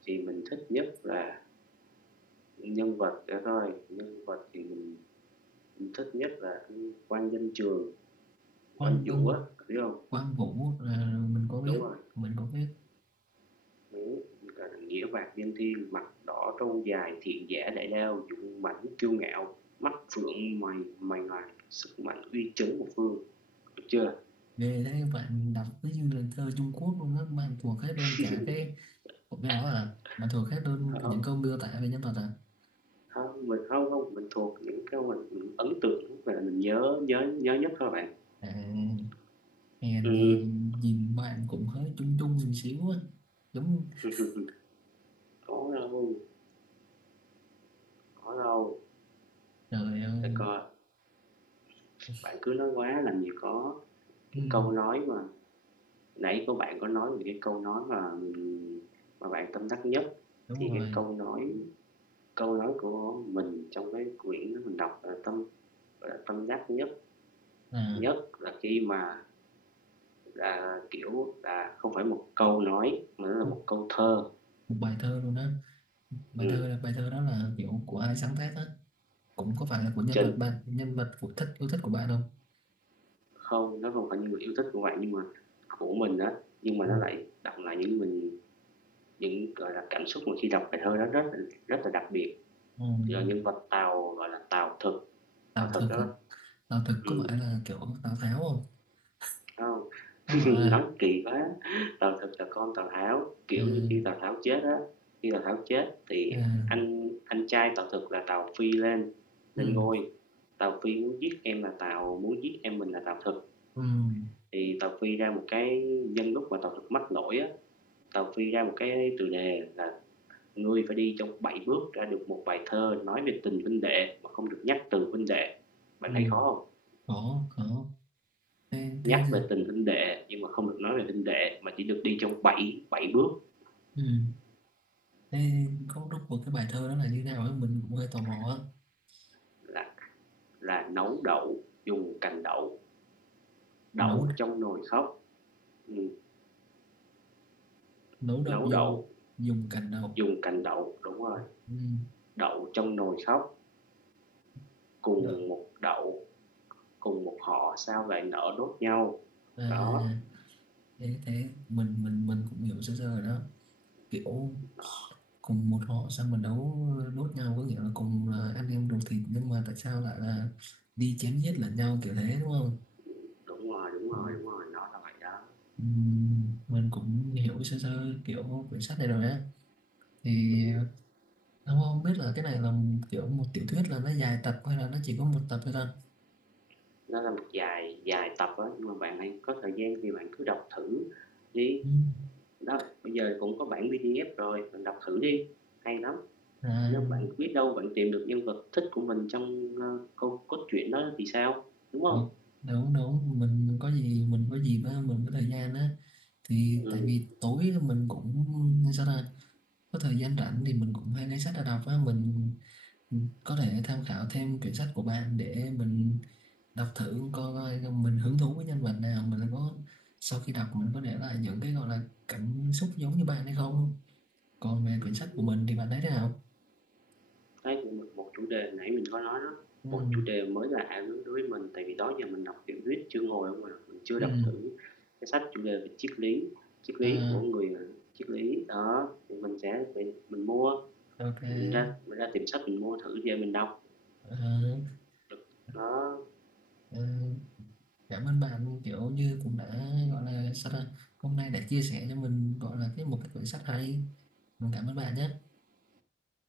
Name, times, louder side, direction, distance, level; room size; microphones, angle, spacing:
voice 1, 0.1-1.4 2.6-5.0 5.8-7.9 8.8-9.4 9.7-9.9 11.7-11.9 13.9-19.5 19.8-21.5 21.7-23.2 23.9-24.1 28.0-28.4 29.5-29.6 30.0-30.3 30.9-31.1 33.1-38.1 40.0-40.4 44.0-44.4 45.5-46.2 48.2-48.7 50.4-50.6 52.0-53.7 54.5-55.3 56.2-58.8 59.2-60.0 60.6-61.7 62.4-65.4 66.0-66.9 67.9-69.2 70.4-74.2 76.4-76.6 80.1-80.3 83.4-85.3 85.8-86.3 86.6-88.3 89.2-92.3 93.1-94.9 95.6-96.1 97.0-97.3 99.6-104.8 105.2-106.4 106.7-109.1 109.6-110.0 110.6-113.3 114.5-117.5 118.1-119.9 120.6-124.1 124.3-125.5 126.0-126.6 129.0-133.3 139.7-139.8 140.6-141.5 141.9-142.7 143.9-145.1 145.9-146.1 148.4-149.0 150.2-151.5 152.4-153.4 155.0-156.2 157.0-159.1 159.7-160.0 164.8-165.1 173.1-175.4 180.5-180.8 187.1-191.2 191.5-191.8 192.6-195.4 195.8-196.2 196.9-201.6 201.9-202.2 206.8-207.1 225.0-225.4 227.6-229.5 229.9-234.7 235.2-236.5 237.0-237.9 238.3-240.8 241.5-243.7 245.7-246.2, right 2 dB, 45° right, 1.3 m, -32 dB
voice 2, 8.8-9.4 10.1-11.9 12.2-12.7 24.6-28.9 29.3-29.9 30.2-32.4 38.4-39.1 39.8-43.1 43.5-44.2 49.7-50.5 52.1-52.3 54.3-54.7 60.5-61.0 67.7-68.1 74.7-75.6 76.1-78.7 79.4-82.3 86.9-87.0 92.8-93.3 95.6-96.1 96.7-98.6 99.2-99.3 100.3-100.8 103.6-104.0 106.3-106.8 109.6-109.9 113.8-114.3 126.1-126.4 127.1-127.9 128.7-129.4 133.9-134.4 135.3-138.7 144.0-144.3 148.2-149.0 149.4-150.2 151.7-152.1 155.2-155.4 159.6-160.2 161.0-163.5 164.1-165.1 165.4-172.8 174.1-174.4 175.8-179.5 180.2-180.9 181.7-186.0 191.8-192.2 196.6-197.3 202.1-202.2 202.6-205.9 206.5-209.3 209.9-216.2 216.8-224.0 224.6-226.4 229.8-230.3 234.2-234.5 237.0-237.4 241.2-241.9 244.2-244.9 245.7-245.8 246.9-247.5 248.1-254.1 254.6-255.4, right 1 dB, 30° right, 1.2 m, -31 dB
10.5 x 8.1 x 2.9 m
head